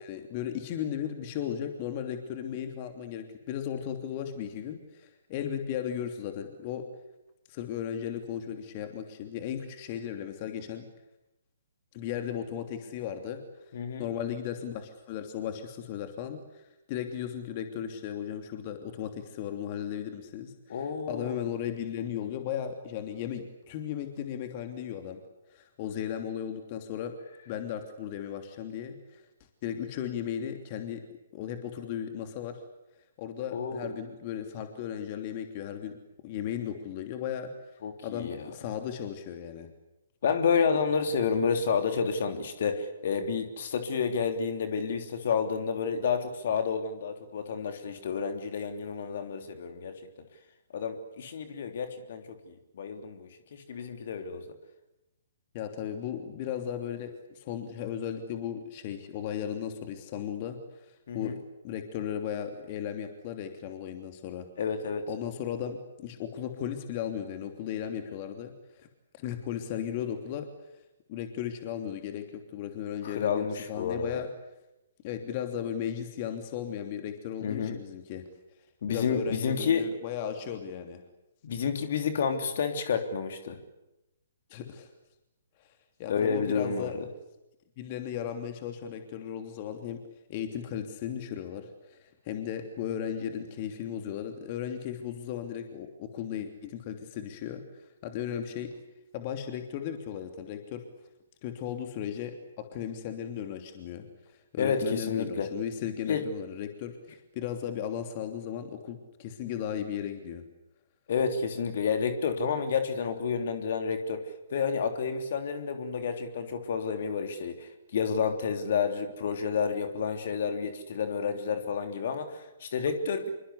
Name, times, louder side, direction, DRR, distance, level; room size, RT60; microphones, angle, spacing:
voice 1, 0.0-6.8 7.5-10.9 11.9-13.4 14.0-25.2 25.5-27.1 27.5-29.2 29.6-31.1 31.3-32.6 33.2-35.9 36.2-37.5 38.0-39.7 55.5-61.3 61.6-64.5 65.1-68.9 69.1-70.5 71.1-74.3 75.0-78.3 78.9-81.0 84.5-84.9 85.6-85.7 86.0-87.0 87.8-90.0 90.3-97.6 98.0-98.7 99.1-100.8 101.4-110.4, left 9 dB, 35° left, 6 dB, 3.0 m, -36 dB
voice 2, 13.7-14.1 20.7-21.5 33.5-33.9 37.8-38.5 40.2-50.0 50.7-54.4 61.1-61.3 64.6-65.1 73.0-74.2 77.4-77.8 78.8-79.9 81.4-83.6 86.1-87.1 104.6-105.5 106.0-106.2 111.1-123.3, left 6 dB, 50° left, 7 dB, 3.3 m, -30 dB
27.0 x 24.0 x 8.4 m, 0.92 s
figure-of-eight pair, 125°, 0 cm